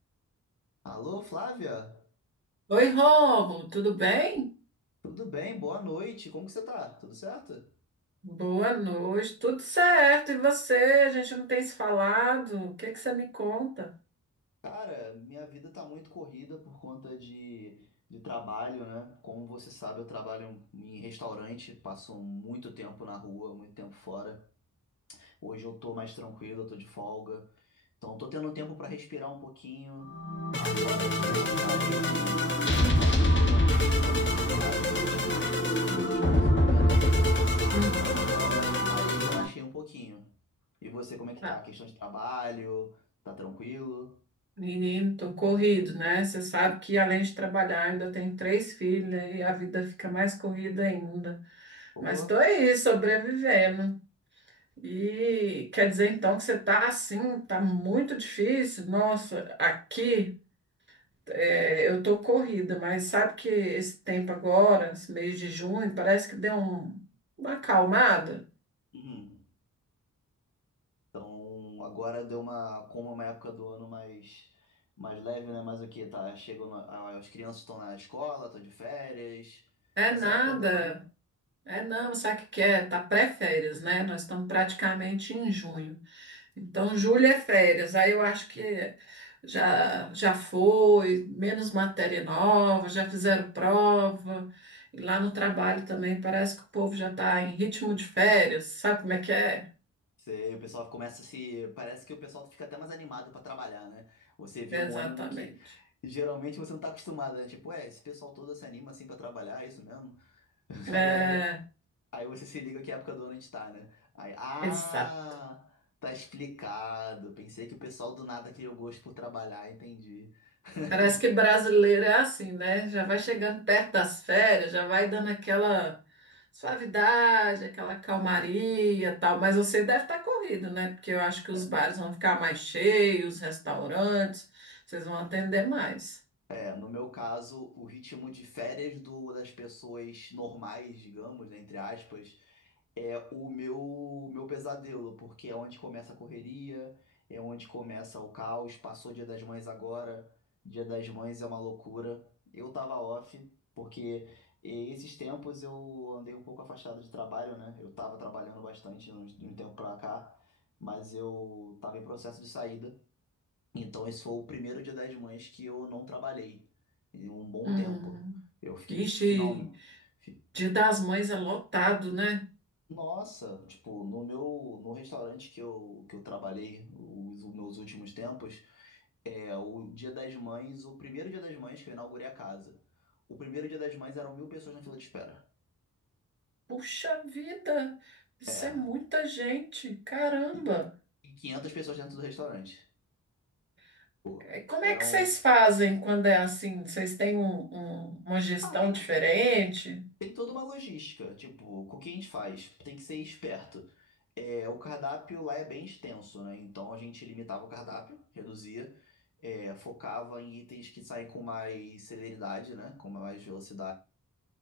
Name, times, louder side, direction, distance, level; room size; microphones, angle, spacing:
voice 1, 0.8-2.1 5.0-7.7 14.6-24.4 25.1-27.5 27.7-30.1 30.6-37.1 37.6-40.3 40.8-44.2 52.0-52.4 68.9-69.4 71.1-74.5 75.0-79.6 80.1-81.0 100.2-111.5 112.1-121.4 131.5-131.8 136.5-150.3 150.6-160.4 160.8-163.0 163.7-166.7 167.1-168.2 168.6-170.4 172.9-182.8 183.3-185.4 188.5-188.9 190.5-190.7 191.2-192.8 194.2-195.3 198.6-199.1 200.2-213.9, left 4 dB, 65° left, 1.1 m, -40 dB
voice 2, 2.7-4.5 8.2-13.9 35.9-36.4 37.7-38.1 41.4-41.5 44.6-53.9 54.8-60.3 61.3-67.0 67.4-68.4 80.0-80.9 81.7-99.7 104.7-105.4 110.9-111.6 114.6-115.1 120.9-125.9 126.6-136.2 167.6-168.4 168.9-169.6 170.5-172.4 186.7-187.9 188.7-190.9 194.7-200.1, right 2 dB, 35° right, 1.2 m, -27 dB
sound 1, 30.1-39.5, left 1 dB, 35° left, 0.9 m, -25 dB
4.7 x 2.7 x 2.4 m
wide cardioid pair, 70°, 33 cm